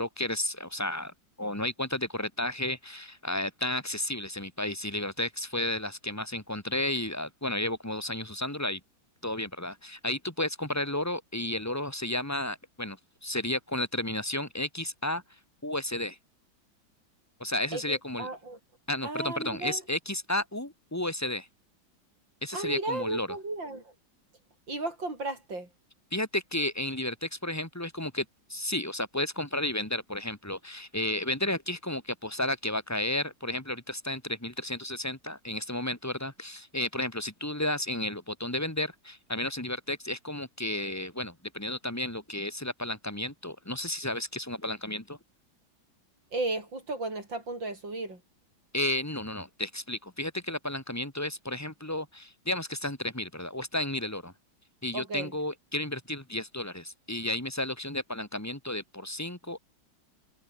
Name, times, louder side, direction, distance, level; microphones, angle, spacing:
voice 1, 0.0-8.8 9.2-15.2 15.6-16.2 17.4-18.3 18.9-21.5 22.4-23.3 26.1-45.2 48.7-54.3 54.8-59.6, left 1 dB, 10° left, 3.0 m, -32 dB
voice 2, 17.7-18.6 19.0-19.8 22.5-23.9 24.7-25.7 46.3-48.2 54.9-55.3, right 2 dB, 65° right, 7.9 m, -34 dB
omnidirectional pair, 2.2 m